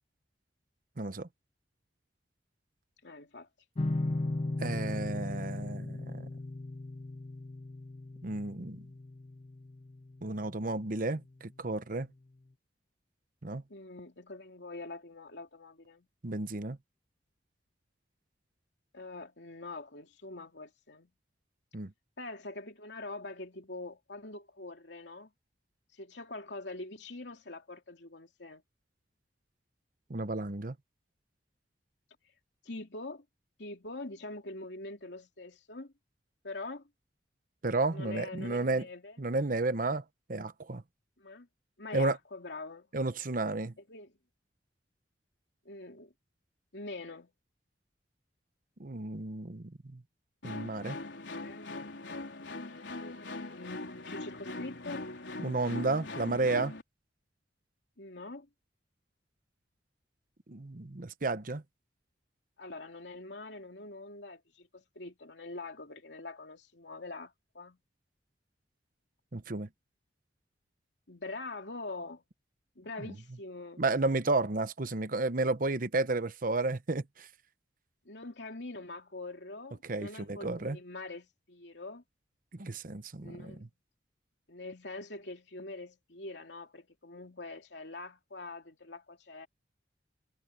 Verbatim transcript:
Non lo so. Eh, infatti. Eh, mm, Un'automobile che corre, no? Mm, e cosa ingoia l'autimo- l'automobile? Benzina? Eh, no, consuma forse. Mm. Pensa, hai capito una roba che tipo quando corre, no? Se c'è qualcosa lì vicino, se la porta giù con sé. Una valanga? Tipo, tipo, diciamo che il movimento è lo stesso, però Però non non è, è, non è non è, neve, non è neve, ma è acqua. ma, ma È è una- acqua, bravo. è uno tsunami. E quindi mm, meno, Mm, il mare? meno, mm, più circoscritto, Un'onda? La marea? no. Mm, La spiaggia? Allora, non è il mare, non è un'onda, è più circoscritto, non è il lago perché nel lago non si muove l'acqua. Un fiume? Bravo, Mm. bravissimo. Ma non mi torna, scusami, co- eh, me lo puoi ripetere per favore? Non cammino ma corro, Ok, il non ho fiume corre. polmoni ma respiro. In che senso? Ma- Non- Nel senso è che il fiume respira, no? Perché comunque c'è l'acqua, dentro l'acqua c'è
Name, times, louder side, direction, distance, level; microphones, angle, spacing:
voice 1, 1.0-1.3 4.6-6.3 8.2-8.8 10.2-12.1 13.4-13.6 16.2-16.8 21.7-21.9 30.1-30.7 37.6-38.9 39.2-40.0 40.3-40.8 41.9-42.2 42.9-43.7 48.8-50.0 50.4-51.0 55.4-56.7 60.5-61.6 69.3-69.7 73.8-77.3 79.8-80.8 82.5-83.7, right 2 dB, 50° right, 1.0 m, -32 dB
voice 2, 3.0-3.5 13.7-16.1 18.9-21.1 22.2-25.3 25.9-28.6 32.6-33.2 33.6-35.9 36.4-36.9 37.9-39.2 41.2-41.5 41.8-42.9 43.9-44.1 45.6-46.1 46.7-47.3 51.4-51.8 53.0-55.1 58.0-58.5 62.6-67.8 71.1-72.2 72.7-73.8 78.0-82.0 83.2-83.7 84.5-89.5, left 2 dB, 70° left, 3.0 m, -44 dB
sound 1, 3.8-11.0, left 2 dB, 35° left, 0.6 m, -37 dB
sound 2, 50.4-56.8, left 2 dB, 90° left, 3.9 m, -41 dB
head